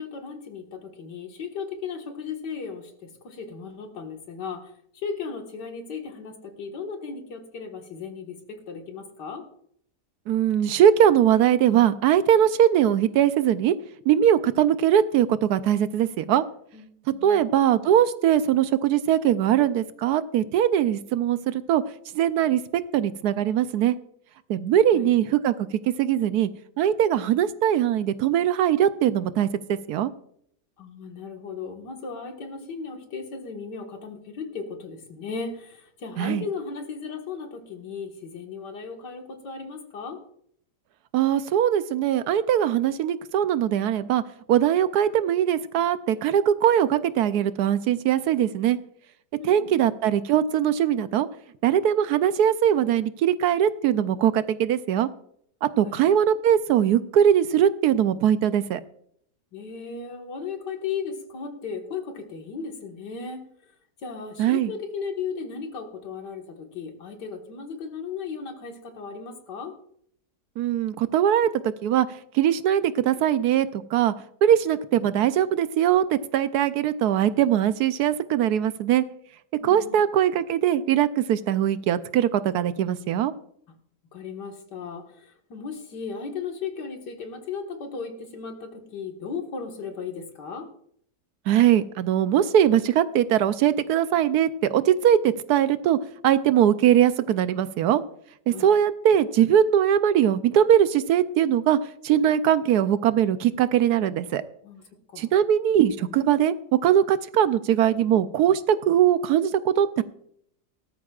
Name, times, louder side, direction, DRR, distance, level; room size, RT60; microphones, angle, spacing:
voice 1, 0.0-4.7 5.0-9.4 16.7-17.5 24.9-25.1 30.8-40.2 49.4-49.8 55.8-56.0 59.5-63.4 64.0-69.7 79.6-80.0 84.1-90.7 98.5-98.7 104.6-104.8 105.1-105.3, left 5 dB, 90° left, 3 dB, 2.3 m, -36 dB
voice 2, 10.3-13.7 14.1-16.4 17.2-21.8 22.1-23.9 24.5-25.5 25.8-26.5 26.8-30.1 36.2-36.4 41.1-44.2 44.5-48.8 49.4-51.3 51.6-55.1 55.6-58.8 64.4-64.7 70.6-72.1 72.3-74.1 74.4-79.0 79.6-83.3 91.5-96.0 96.2-98.0 98.5-101.8 102.0-104.4 105.2-106.5 106.8-110.0, right 10 dB, 75° right, 13 dB, 1.1 m, -21 dB
18.5 x 13.0 x 2.4 m, 0.68 s
omnidirectional pair, 1.8 m